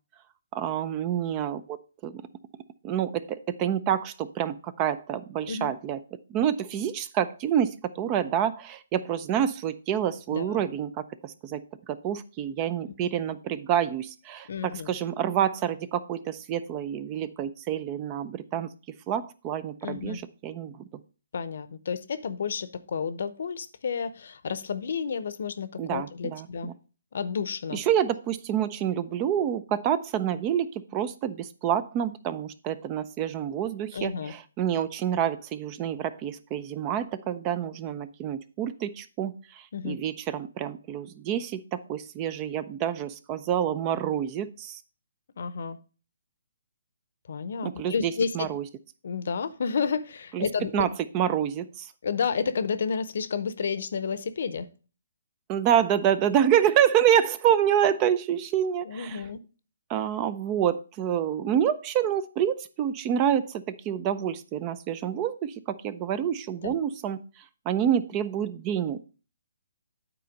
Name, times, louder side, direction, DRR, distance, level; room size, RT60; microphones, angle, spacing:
voice 1, 0.5-1.8 2.0-2.2 2.8-6.0 6.3-10.9 11.2-11.6 11.9-18.7 19.1-20.8 25.8-26.7 27.7-44.8 47.6-48.6 50.3-50.5 50.7-50.9 51.1-51.9 55.5-59.2 59.9-65.5 65.8-67.2 67.7-69.0, right 9 dB, 25° right, 15 dB, 0.5 m, -27 dB
voice 2, 5.5-5.8 10.3-10.6 12.9-13.1 14.5-14.9 19.8-20.2 21.3-26.7 27.1-27.8 33.9-34.3 39.7-40.0 45.4-45.8 47.3-48.5 49.0-50.9 52.0-54.7 58.8-59.4 66.6-66.7, left 6 dB, 60° left, 14 dB, 0.7 m, -31 dB
9.2 x 4.2 x 5.2 m, 0.36 s
hypercardioid pair, 145°, 0 cm